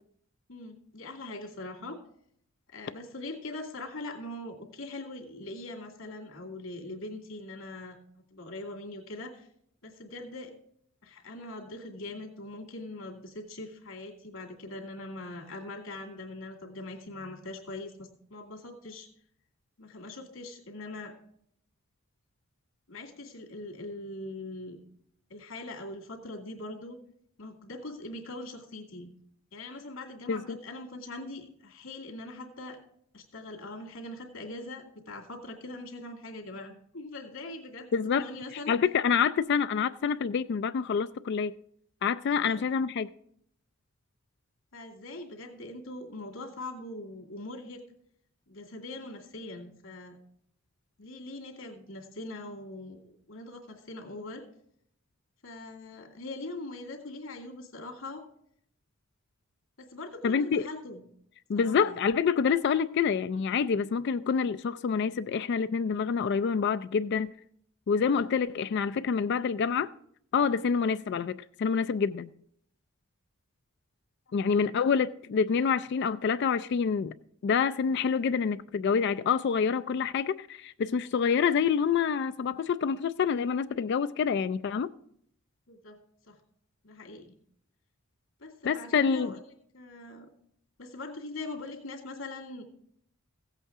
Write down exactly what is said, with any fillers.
إمم، دي أحلى حاجة الصراحة. آآ بس غير كده الصراحة لأ، ما هو أوكي حلو ليّا مثلًا أو ل لبنتي إن أنا هتبقى قريّبة منّي وكده، بس بجد ح أنا هاتضغط جامد وممكن ما اتبسطش في حياتي بعد كده إن أنا ما أمّا أرجع أندم إن أنا طَب جامعتي ما عملتهاش كويس، ما اس ما اتبسطتش، ما خ ما شُفتش إن أنا ما عِشتش ال ال ال الحالة أو الفترة دي برضه، ما هو ده جزء بيكوّن شخصيتي. يعني أنا مثلًا بعد الجامعة بجد بالضبط. أنا ما كانش عندي حيل إن أنا حتى أشتغل أو أعمل حاجة، أنا خدت إجازة بتاع فترة كده أنا مش عايزة أعمل حاجة يا جماعة، فإزاي بجد بالضبط. تسمعوني على مثلًا. فكرة أنا قعدت سَنة، أنا قعدت سَنة في البيت من بعد ما خلّصت كُلّية، قعدت سَنة أنا مش عايزة آه. أعمل حاجة. فإزاي بجد أنتم موضوع صعب و ومُرهق جسديًا ونفسيًا، فليه ليه نتعب نفسنا و ونضغط نفسنا over؟ فهي ليها مميزات وليها عيوب الصراحة. بس برضه طَب كلّهم أنتِ بيتحدّوا بصراحة بالضبط، على يعني. فكرة كنت لسه هاقول لِك كده، يعني عادي بس ممكن يكون الشخص مناسب، إحنا الاتنين دماغنا قريبة من بعض جدًا، وزي ما قُلت لِك إحنا على فكرة من بعد الجامعة آه، ده سِن مناسب على فكرة، سِن مناسب جدًا. يعني من أول الت الاتنين وعشرين أو التلاتة وعشرين ده سِن حلو جدًا إنِّك تتجوّزي عادي، آه صغيّرة وكل حاجة، بس مش صغيّرة زي اللي هُم سبعتاشر، تمنتاشر سَنة زي ما الناس بتتجوّز كده يعني فاهمة؟ بالضبط، صح، ده حقيقي. بس بس فعشان كده فال باقول لِك بس برضه في زي ما باقول لِك ناس مثلًا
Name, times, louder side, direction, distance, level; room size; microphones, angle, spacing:
voice 1, 0.5-2.0 2.7-9.5 9.8-10.5 11.0-19.1 19.8-21.1 22.9-24.8 25.3-27.0 27.4-29.1 29.5-32.8 33.1-37.9 38.1-38.7 42.3-42.7 44.7-47.8 48.5-50.2 51.0-54.4 55.4-58.2 59.8-61.0 61.5-62.0 85.7-86.0 86.2-86.4 86.8-87.3 88.4-89.4 89.7-90.3 90.8-92.6, left 2 dB, 80° left, 2.3 m, -42 dB
voice 2, 37.9-38.2 38.7-41.5 42.0-43.1 60.2-60.7 61.5-67.3 67.9-69.9 70.3-72.3 74.3-77.1 77.4-84.9 88.6-89.3, left 6 dB, 55° left, 0.3 m, -27 dB
16.0 x 8.2 x 3.6 m
head